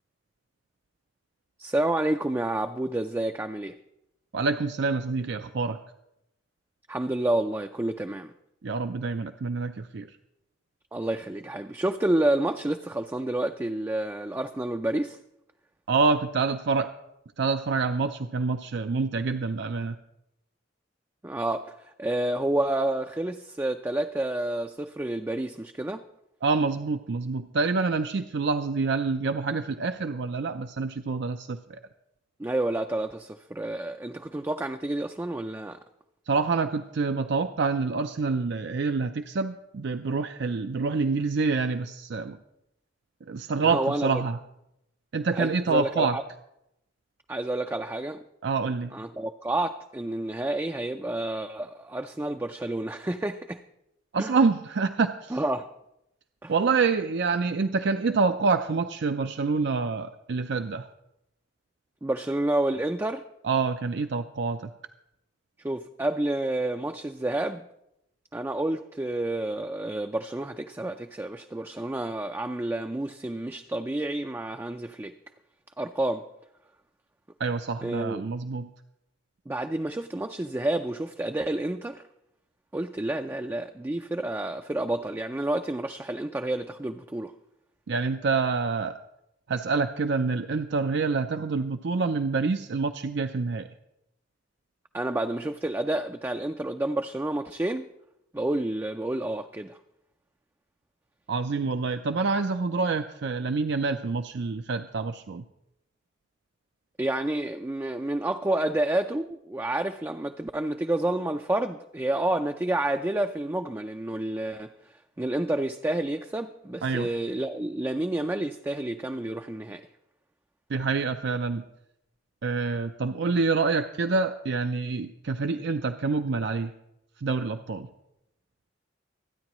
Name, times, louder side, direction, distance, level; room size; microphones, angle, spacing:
voice 1, 1.6-3.8 6.9-8.3 10.9-15.2 21.2-21.7 22.0-26.0 32.4-35.8 43.6-44.2 45.3-46.2 47.3-48.2 48.9-53.6 54.2-54.3 55.3-55.7 56.4-56.5 62.0-63.2 65.6-67.6 68.3-75.1 75.8-76.3 77.8-78.2 79.5-82.0 82.7-87.3 94.9-97.8 98.3-99.8 107.0-114.7 115.2-119.9, right 1 dB, 10° right, 0.4 m, -29 dB
voice 2, 4.3-5.8 8.6-10.2 15.9-16.9 17.4-20.0 26.4-31.8 36.3-42.4 43.3-44.4 45.1-46.2 48.4-48.9 54.1-55.4 56.5-60.9 63.4-64.7 77.4-78.7 87.9-88.9 89.5-93.7 101.3-105.4 116.8-117.1 120.7-121.6 122.4-126.7 127.2-127.9, right 4 dB, 65° right, 0.5 m, -27 dB
26.0 x 9.6 x 3.0 m
head